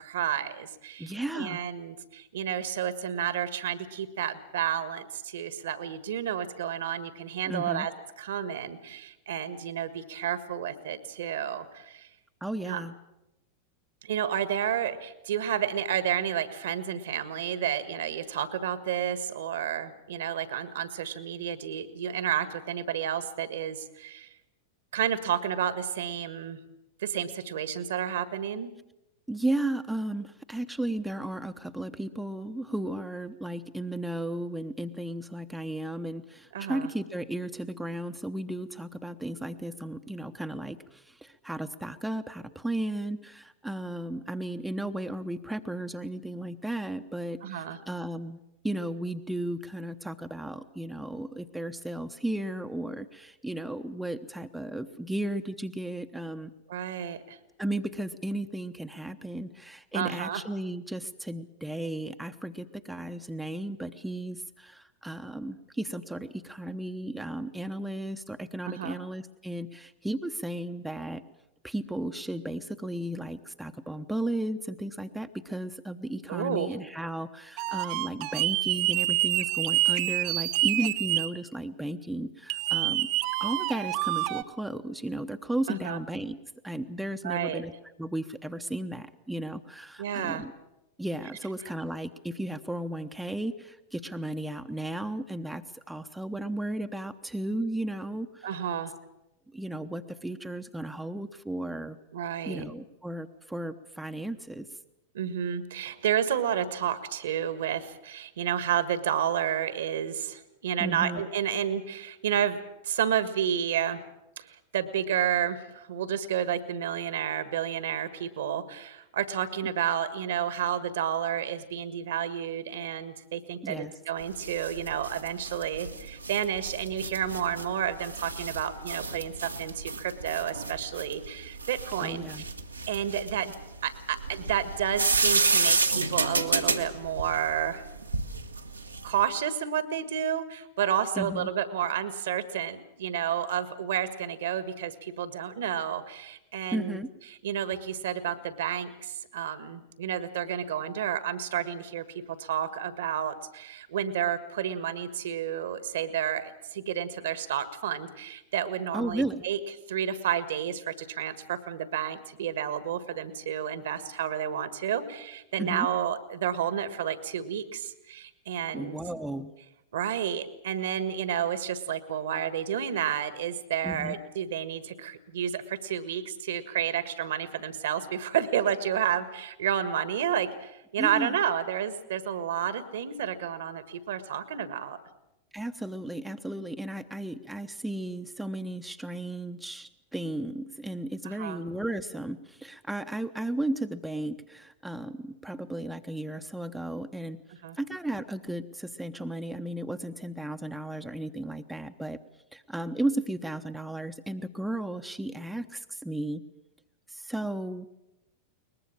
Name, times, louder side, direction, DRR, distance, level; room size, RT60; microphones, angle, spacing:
voice 1, 0.0-7.9 8.2-12.1 12.6-12.8 14.0-24.3 24.9-26.6 27.0-28.7 36.5-36.9 47.4-47.8 56.7-57.4 59.9-60.4 68.7-69.0 76.3-76.7 85.7-86.0 87.2-87.6 90.0-90.4 98.4-98.9 102.1-102.6 105.1-114.0 114.4-132.3 132.9-133.5 133.8-137.9 139.0-147.0 147.4-159.6 159.9-169.0 169.9-185.0 191.2-191.6 197.6-197.8, right 9 dB, 60° right, 14 dB, 1.5 m, -30 dB
voice 2, 1.0-1.6 7.5-7.9 12.4-13.0 29.3-56.5 57.6-71.2 71.6-83.1 83.4-86.4 86.6-87.7 88.0-90.5 91.0-98.5 99.5-102.0 102.4-104.7 110.8-111.2 123.6-123.9 132.0-132.4 141.2-141.5 146.7-147.1 158.9-159.4 165.6-165.9 168.7-169.5 173.8-174.2 181.0-181.4 185.5-197.4 197.8-202.2 202.5-206.4 207.1-207.9, right 1 dB, 5° right, 6 dB, 0.9 m, -34 dB
sound 1, 77.6-81.3 82.5-84.4, right 17 dB, 45° right, 0.8 m, -27 dB
sound 2, 124.2-139.2, right 4 dB, 80° right, 1.3 m, -30 dB
22.0 x 20.0 x 7.4 m, 0.92 s
figure-of-eight pair, 90°, 0 cm